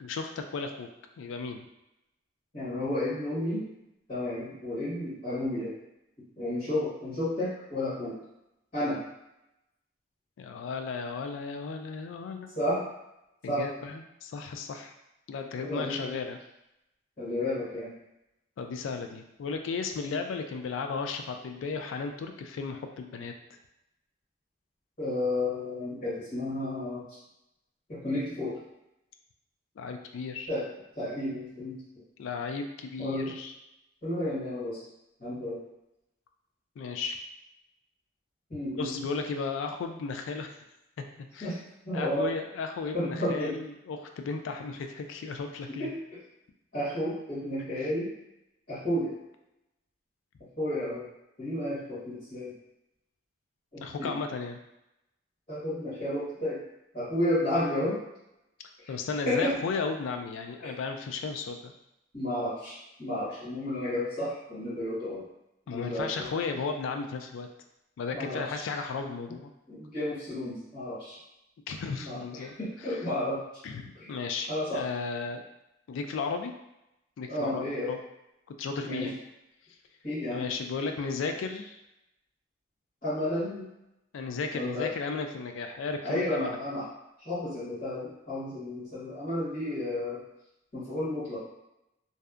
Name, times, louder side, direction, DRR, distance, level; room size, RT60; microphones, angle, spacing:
voice 1, 0.0-0.9 1.2-1.7 10.4-12.5 13.4-14.9 15.3-16.4 18.6-23.3 29.8-30.5 32.2-33.5 36.8-37.2 38.8-40.5 41.3-41.5 41.9-45.9 47.8-47.9 53.8-54.6 58.9-61.7 65.7-67.5 68.0-69.5 71.7-72.5 73.6-74.5 74.7-75.4 75.9-76.5 77.2-78.0 78.5-79.2 80.3-81.8 84.1-86.5, left 4 dB, 90° left, 5 dB, 0.3 m, -34 dB
voice 2, 2.5-3.6 4.1-5.7 6.4-8.1 8.7-9.0 12.5-12.9 13.5-13.6 15.6-16.1 17.2-17.9 25.0-27.0 27.9-28.6 30.5-30.6 31.0-31.8 33.0-33.3 34.0-34.8 35.2-35.6 38.5-39.1 41.4-41.5 41.8-42.2 42.9-43.6 45.8-45.9 46.7-48.1 48.7-49.2 50.6-51.1 51.4-52.5 53.7-54.1 55.5-56.6 56.9-58.0 58.8-58.9 59.2-59.5 60.6-60.7 62.1-65.3 65.7-66.3 68.1-68.6 69.7-71.2 72.0-73.4 73.9-74.1 74.5-74.8 77.3-77.9 78.8-79.1 80.0-80.5 83.0-83.7 84.5-84.9 86.0-86.8 87.2-90.2 90.7-91.4, left 1 dB, 45° left, -11 dB, 1.2 m, -32 dB
2.6 x 2.1 x 2.3 m, 0.88 s
head